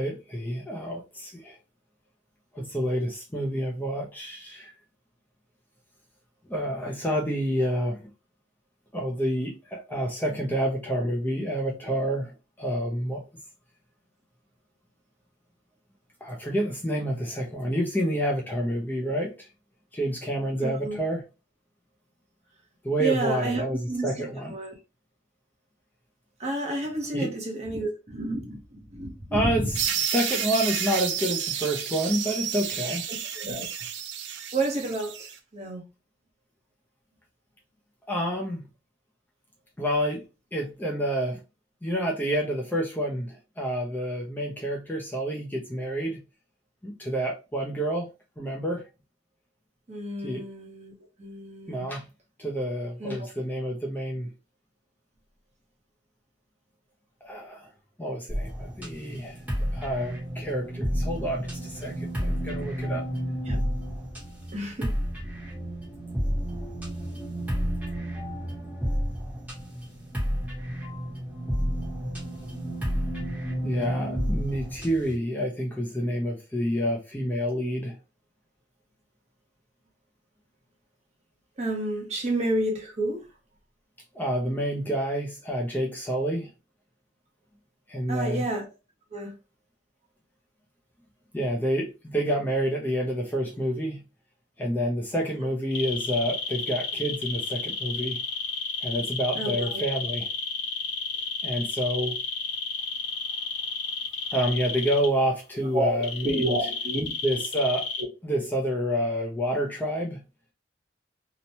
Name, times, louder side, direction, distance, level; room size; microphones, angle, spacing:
voice 1, 0.0-1.6 2.5-4.7 6.5-8.0 8.9-13.2 16.2-19.5 19.9-21.2 22.8-24.5 27.1-27.3 29.3-29.8 30.1-33.0 38.1-38.7 39.8-40.2 40.5-41.4 41.8-46.2 46.8-48.1 48.4-48.8 50.2-50.4 51.7-52.1 52.4-54.3 57.2-57.7 58.0-63.0 73.6-78.0 84.1-86.5 87.9-88.4 91.3-94.0 94.6-98.2 98.8-100.3 101.4-102.1 104.3-106.4 107.2-107.9 108.2-110.2, equal, 10° left, 0.4 m, -28 dB
voice 2, 20.6-21.0 23.0-23.6 23.9-24.1 24.5-24.7 26.4-29.7 33.3-33.7 34.5-35.8 49.9-50.9 51.2-51.9 53.0-53.3 63.5-63.6 64.5-64.9 81.6-83.3 88.1-88.7 89.1-89.3 99.3-99.9 105.7-107.1 108.3-108.5, right 1 dB, 35° right, 0.7 m, -30 dB
sound 1, 29.7-35.4, right 8 dB, 70° right, 0.4 m, -31 dB
sound 2, 58.3-75.1, equal, 10° right, 0.8 m, -31 dB
sound 3, 95.7-105.1 106.0-108.0, left 4 dB, 80° left, 0.8 m, -31 dB
2.9 x 2.1 x 2.7 m
head